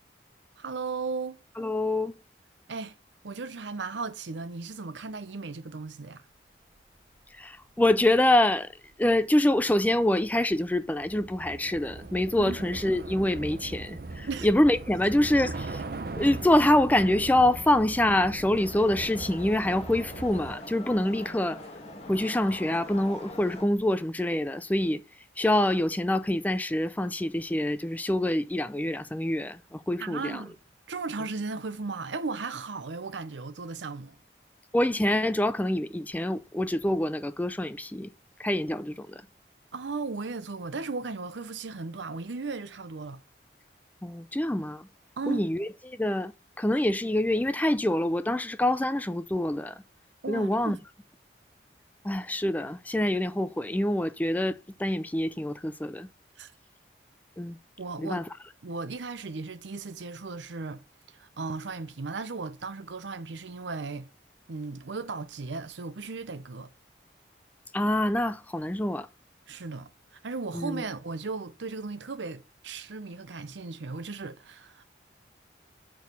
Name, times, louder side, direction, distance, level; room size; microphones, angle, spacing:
voice 1, 0.6-1.4 2.7-3.0 3.2-6.2 12.4-12.6 14.2-14.5 30.0-30.5 30.9-34.2 39.7-43.2 45.2-45.4 50.2-50.8 56.4-56.5 57.8-58.2 58.6-60.8 61.1-64.1 64.5-66.7 69.5-74.8, right 4 dB, 85° right, 0.7 m, -36 dB
voice 2, 1.6-2.1 7.3-8.7 9.0-15.7 16.2-21.6 22.1-25.0 25.4-30.4 34.7-38.1 38.4-39.2 44.0-44.9 45.3-46.3 46.6-49.8 50.3-50.8 52.0-56.1 57.4-57.6 58.0-58.3 67.7-69.1 70.5-70.8, left 1 dB, 10° left, 0.3 m, -26 dB
Train / Subway metro underground, 7.2-7.3 7.6-20.6, right 2 dB, 55° right, 0.7 m, -40 dB
sound 1, 18.5-23.7, left 1 dB, 35° left, 1.4 m, -43 dB
6.2 x 4.7 x 5.3 m
head